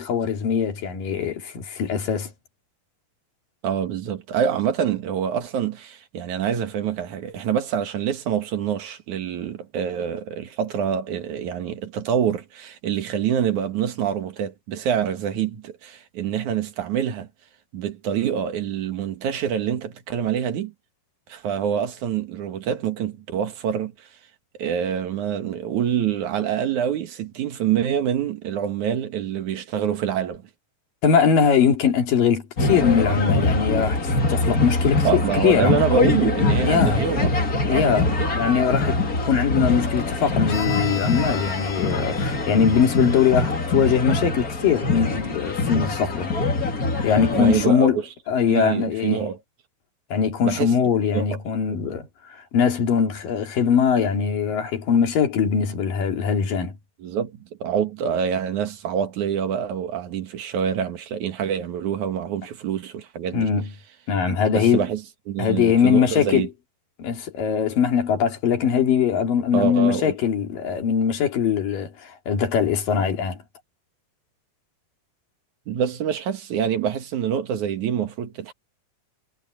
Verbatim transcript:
خوارزميات يعني في في الأساس. اه بالظبط، ايوه عامة هو اصلا يعني انا عايز افهمك على حاجة. احنا بس علشان لسه ما وصلناش للفترة، يعني التطور اللي يخلينا نبقى بنصنع روبوتات بسعر زهيد ان احنا نستعملها بالطريقة المنتشرة اللي انت بتتكلم عليها دي. فهو اصلا الروبوتات ممكن توفر آه، ما نقول على الاقل قوي ستين في المية من العمال اللي بيشتغلوا في العالم. كما أنها يمكن أن تلغي الكثير من العمال، يعني راح تخلق مشكلة اه كثير ما هو ده اللي كبيرة. انا بقوله، ان هي يا هتلغيهم اصلا. يا يعني راح تكون عندنا مشكلة تفاقم العمال، يعني يعني بالنسبة للدولة راح تواجه مشاكل كثير من- في المستقبل. يعني ما يكون هي بقى شمول، بص، آه، في في يعني نقط يعني يكون بحس شمول، يعني اه يكون ناس بدون خ- خدمة، يعني راح يكون مشاكل بالنسبة لها- لهذا الجانب. بالظبط. عط يعني ناس عواطلية بقى وقاعدين في الشوارع مش لاقيين حاجة يعملوها ومعهمش فلوس والحاجات دي. مم. نعم، هذا بس هي بحس ان هذه في من نقطة مشاكل. زي اس- آه، اسمحني قاطعتك، لكن هذه أظن اه أنها من اه قول. المشاكل، آه، من مشاكل الذكاء الاصطناعي الآن. بس مش حاسس، يعني بحس ان نقطة زي دي المفروض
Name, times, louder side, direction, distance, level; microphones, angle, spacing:
voice 1, 0.0-2.3 31.0-35.7 36.6-37.0 37.7-46.3 47.0-48.0 48.3-49.2 50.1-52.1 52.5-56.7 63.3-63.7 64.1-64.8 65.4-66.5 67.0-73.4, left 7 dB, 65° left, 4.3 m, -21 dB
voice 2, 3.6-17.3 17.7-20.7 21.3-24.1 24.6-30.4 35.0-37.3 37.7-38.3 47.3-48.0 48.5-49.4 50.4-50.7 51.1-51.4 51.8-51.9 57.0-63.5 64.5-65.0 65.3-66.5 69.5-70.1 75.7-78.5, right 8 dB, 60° right, 2.9 m, -26 dB
sound 1, 32.6-47.7, left 3 dB, 25° left, 2.4 m, -24 dB
Bowed string instrument, 40.5-44.2, left 7 dB, 45° left, 3.1 m, -37 dB
omnidirectional pair, 4.2 m